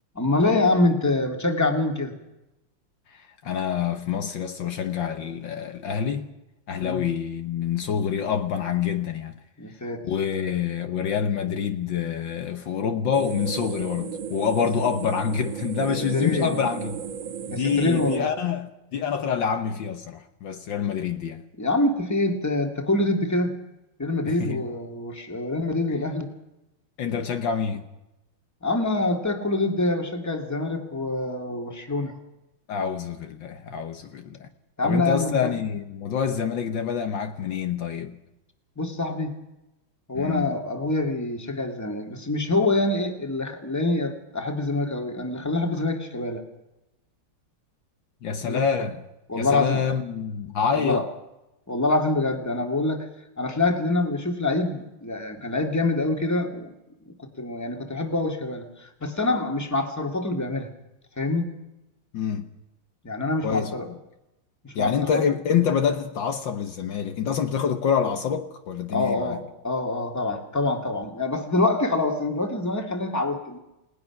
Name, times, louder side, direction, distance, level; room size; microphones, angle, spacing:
voice 1, 0.1-2.2 6.8-7.1 9.6-10.2 16.1-16.6 17.5-18.3 21.6-23.6 24.0-26.3 28.6-32.2 34.8-35.5 38.8-39.4 40.1-46.4 48.4-48.6 49.3-49.8 50.7-51.0 51.7-53.1 53.4-56.7 57.4-60.7 61.2-61.5 63.0-63.9 64.6-65.2 68.9-73.6, left 2 dB, 10° left, 1.9 m, -25 dB
voice 2, 3.1-6.3 6.7-9.3 10.1-17.0 17.5-21.4 24.2-24.6 27.0-27.8 32.7-34.5 34.8-38.2 40.1-40.6 48.2-49.0 49.3-51.1 62.1-62.6 63.4-64.0 64.7-69.4, left 7 dB, 65° left, 1.7 m, -27 dB
sound 1, 13.1-18.2, right 8 dB, 70° right, 1.9 m, -34 dB
29.5 x 18.5 x 5.9 m
omnidirectional pair, 2.3 m